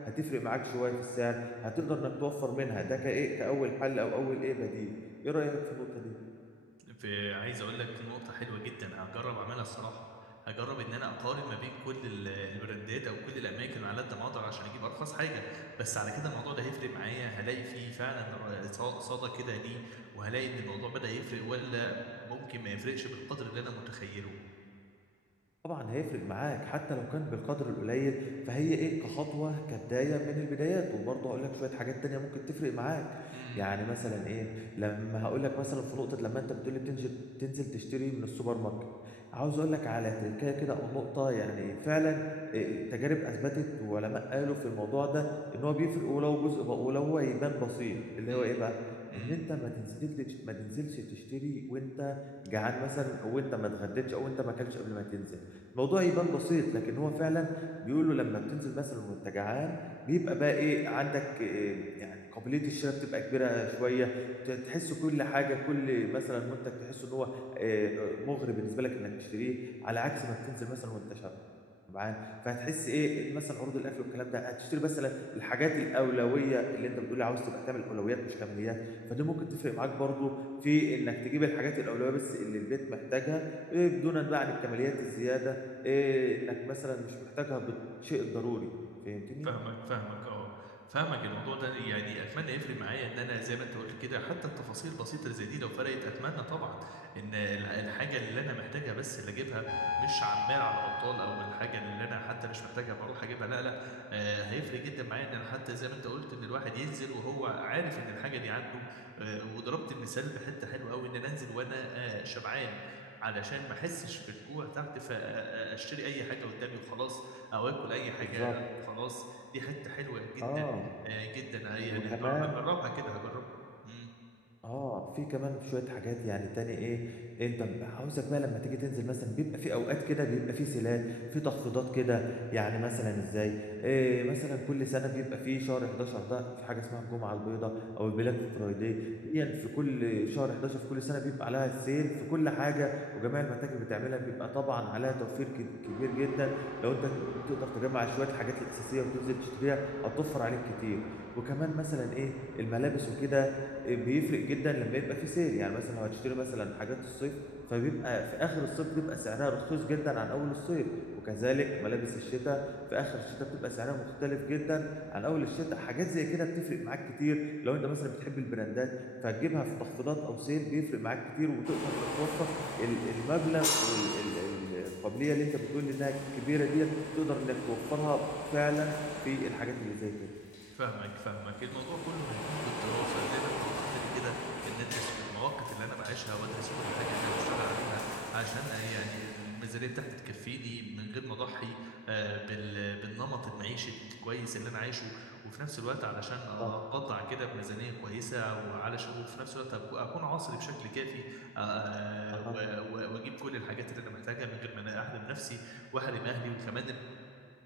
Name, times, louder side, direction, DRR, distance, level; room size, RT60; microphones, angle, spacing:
voice 1, 0.2-4.9 5.2-6.1 25.6-37.1 37.4-38.8 39.1-42.2 42.5-48.8 49.1-52.2 52.4-55.4 55.7-59.8 60.0-71.3 71.9-78.8 79.1-80.3 80.6-83.4 83.7-85.6 85.8-87.8 88.0-88.7 89.1-89.5 118.3-118.6 120.4-120.9 121.9-122.6 124.6-151.0 151.3-153.6 153.8-157.3 157.7-160.9 161.2-162.7 162.9-164.8 165.1-168.9 169.2-172.5 172.7-176.9 177.2-178.9 179.2-180.3 196.6-196.7 202.4-202.6, left 1 dB, 10° left, 3 dB, 0.4 m, -33 dB
voice 2, 6.9-10.1 10.4-22.0 22.2-24.3 33.3-33.7 48.3-48.8 49.1-49.4 89.4-120.7 121.0-123.4 123.8-124.1 138.2-138.4 180.7-207.0, right 3 dB, 65° right, 6 dB, 0.5 m, -38 dB
sound 1, 99.7-102.9, left 5 dB, 75° left, 0.7 m, -35 dB
Subway metro underground, 145.8-165.7, right 1 dB, 45° right, 1.7 m, -48 dB
sound 2, 171.6-180.3 180.5-189.7 190.0-190.1, left 1 dB, 35° left, 1.1 m, -38 dB
6.5 x 4.9 x 6.1 m, 2.5 s
head